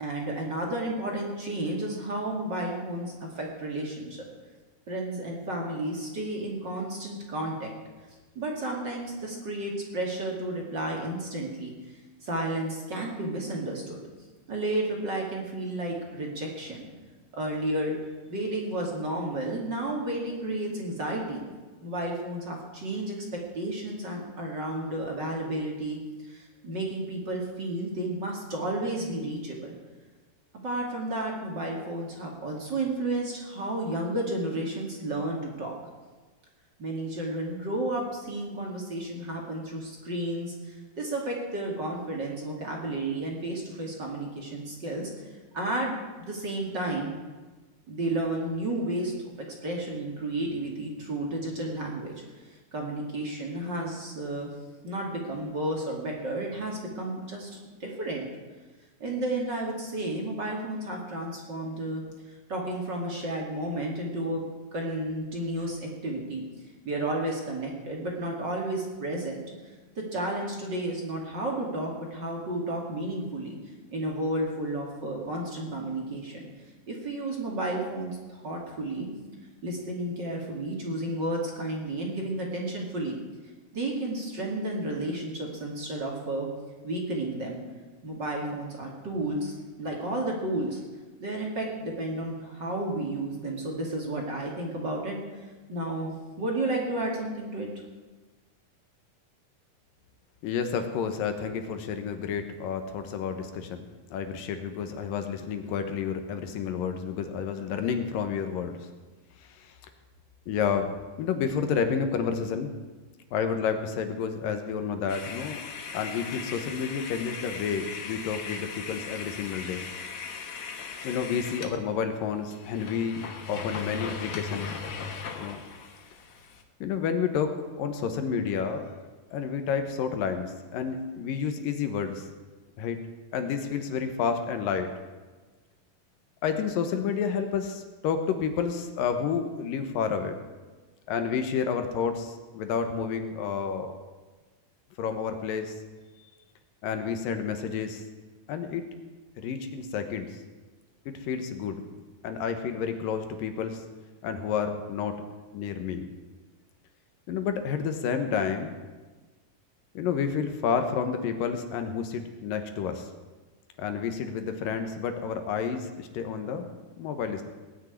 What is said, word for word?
And another important change is how mobile phones affect relationship. Friends and family stay in constant contact, but sometimes this creates pressure to reply instantly. Silence can be misunderstood. A late reply can feel like rejection. Earlier, waiting was normal, now waiting creates anxiety. Mobile phones have changed expectations and around uh, availability, making people feel they must always be reachable. Apart from that, mobile phones have also influenced how younger generations learn to talk. Many children grow up seeing conversation happen through screens. This affects their confidence, vocabulary, and face-to-face communication skills. At the same time, they learn new ways of expression and creativity through digital language. Communication has uh, not become worse or better, it has become just different. In the end, I would say mobile phones have transformed uh, talking from a shared moment into a continuous activity. We are always connected but not always present. The challenge today is not how to talk but how to talk meaningfully in a world full of uh, constant communication. If we use mobile phones thoughtfully, listening carefully, choosing words kindly, and giving attention fully, they can strengthen relationships instead of uh, weakening them. Mobile phones are tools, like all the tools, their impact depend on how we use them. So this is what I think about it. Now, would you like to add something to it? Yes, of course. Uh, thank you for sharing a great uh, thoughts about discussion. I appreciate because I was listening quietly your every single words because I was learning from your words. Yeah, you know, before the wrapping up conversation, I would like to say because as we all know that, you know, and we feel social media changes the way we talk with the people every single day. You know, we see our mobile phones and we open many applications. You know, you know when we talk on social media and we type short lines and we use easy words, right? And this feels very fast and light. I think social media help us talk to people uh, who live far away, and we share our thoughts without moving uh, from our place, and we send messages, and it reach in seconds. It feels good, and I feel very close to people and who are not near me. You know, but at the same time, you know, we feel far from the peoples and who sit next to us, and we sit with the friends, but our eyes stay on the mobile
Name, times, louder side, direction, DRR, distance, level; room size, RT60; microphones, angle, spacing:
voice 1, 0.0-4.3 4.9-7.7 8.4-11.7 12.2-14.0 14.5-16.9 17.3-17.9 18.3-21.4 21.8-29.7 30.6-35.8 36.8-47.1 47.9-49.3 49.6-52.1 52.4-54.5 54.8-57.5 57.8-58.3 59.0-62.0 62.5-64.4 64.7-66.4 66.8-69.4 70.0-73.6 73.9-76.5 76.9-79.1 79.6-83.2 83.7-86.5 86.8-87.6 88.0-89.5 89.8-90.8 91.2-96.1 96.4-97.7, right 1 dB, 35° right, -1 dB, 2.5 m, -32 dB
voice 2, 100.4-108.9 109.4-109.7 110.5-110.9 111.2-112.7 113.3-115.6 115.9-119.9 121.0-124.8 125.4-125.6 126.8-128.9 129.3-132.3 132.8-133.0 133.3-134.9 136.4-140.4 141.1-143.9 145.0-145.7 146.8-148.1 148.5-148.9 149.4-150.4 151.1-151.9 152.2-153.8 154.2-155.2 155.5-156.1 157.3-158.7 159.9-163.1 163.8-166.6 167.0-167.4, left 6 dB, 85° left, 7 dB, 2.9 m, -30 dB
sound 1, 115.1-121.8 122.2-122.3 122.5-126.6, left 5 dB, 60° left, 1.7 m, -38 dB
19.0 x 6.4 x 9.3 m, 1.3 s
omnidirectional pair, 3.9 m